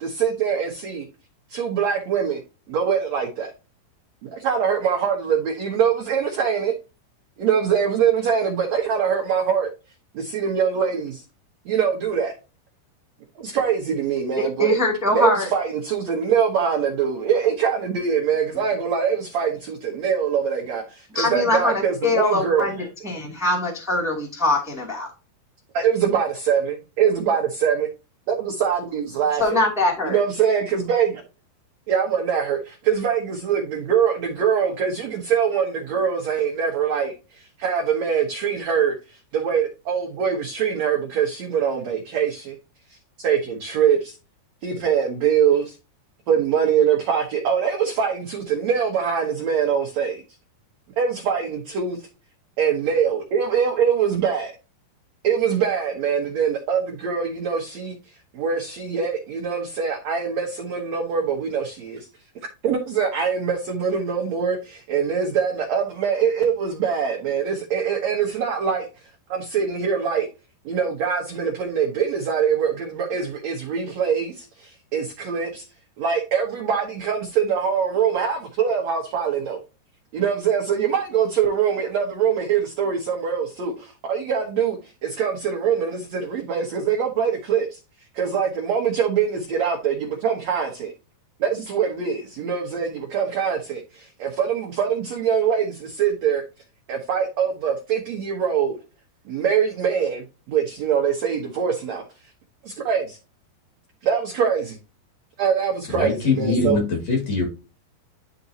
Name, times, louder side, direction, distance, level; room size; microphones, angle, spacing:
voice 1, 0.0-1.1 1.5-2.4 2.7-3.5 4.2-6.7 7.4-9.7 10.1-11.2 11.6-12.3 13.4-14.8 15.1-22.9 25.7-27.9 28.3-29.4 30.1-31.2 31.9-42.6 43.2-44.2 44.6-45.8 46.3-50.2 51.0-52.0 52.6-54.5 55.2-62.1 62.6-68.9 69.3-70.3 70.6-75.7 76.0-79.6 80.1-87.8 88.1-90.9 91.4-96.4 96.9-98.8 99.3-102.0 102.6-103.2 104.0-104.8 105.4-106.8, right 7 dB, 75° right, 1.6 m, -23 dB
voice 2, 14.4-15.5 21.1-25.1 29.4-30.2, left 2 dB, ahead, 1.4 m, -23 dB
voice 3, 105.9-107.4, left 3 dB, 45° left, 2.8 m, -22 dB
11.5 x 4.0 x 2.8 m
omnidirectional pair, 4.7 m